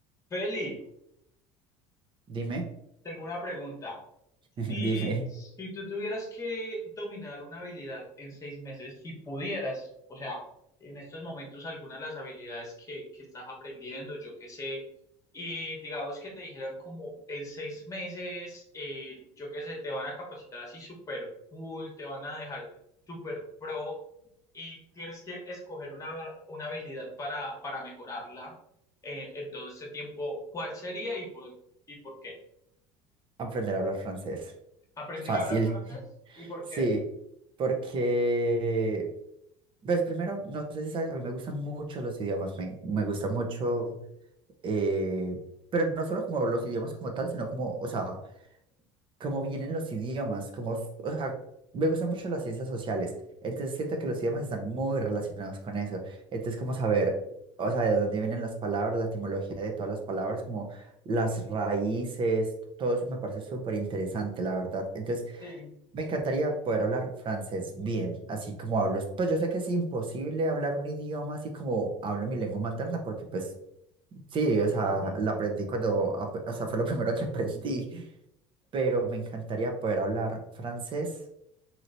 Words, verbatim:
Feli, Dime, tengo una pregunta. Si, dime. si tú tuvieras que dominar una habilidad en seis meses, si pudieras, o sea, en estos momentos algunas de las habilidades que, que estás aprendiendo, yo qué sé, y digamos que te dijeran como en seis meses, eh, yo qué sé, te van a capacitar así súper full, te van a dejar súper pro y tienes que escoger una, una habilidad para, para mejorarla eh, en todo este tiempo, ¿cuál sería y por, y por qué? Aprender a hablar francés. ¿Aprender a hablar Fácil. francés? ¿Y por qué? Sí, porque, pues primero, no sé si sabes, a mí me gustan mucho los idiomas, me, me gusta mucho, eh, pero no solo como los idiomas como tal, sino como, o sea, cómo vienen los idiomas, como, o sea, me gustan mucho las ciencias sociales, entonces siento que los idiomas están muy relacionados con eso, entonces como saber, o sea, de dónde vienen las palabras, la etimología de todas las palabras, como las raíces, todo eso me parece súper interesante, la verdad, entonces Sí. me encantaría poder hablar francés bien, así como hablo, pues yo sé que es imposible hablar un idioma así como hablo mi lengua materna, porque pues, sí, o sea, la aprendí cuando, ap- o sea, fue lo primero que aprendí, pero me encantaría poder hablar francés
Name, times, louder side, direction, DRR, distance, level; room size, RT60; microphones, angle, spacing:
voice 1, 0.3-0.8 3.0-4.0 4.7-10.4 10.8-14.8 15.3-22.7 23.1-23.9 24.5-28.5 29.0-31.5 31.9-32.3 35.0-36.0 36.4-36.9 65.4-65.7 74.8-75.1, left 1 dB, 25° left, -1 dB, 1.1 m, -38 dB
voice 2, 2.3-2.7 4.6-5.2 33.4-34.5 35.2-35.7 36.3-36.5 36.8-37.0 37.6-39.1 39.8-44.0 44.6-45.4 45.7-48.2 49.2-51.4 51.7-53.1 53.4-57.2 57.6-62.5 62.8-65.5 65.9-73.5 74.3-78.1 78.7-81.2, right 3 dB, 40° right, 3 dB, 0.7 m, -30 dB
2.9 x 2.8 x 2.6 m, 0.77 s
supercardioid pair, 100°, 14 cm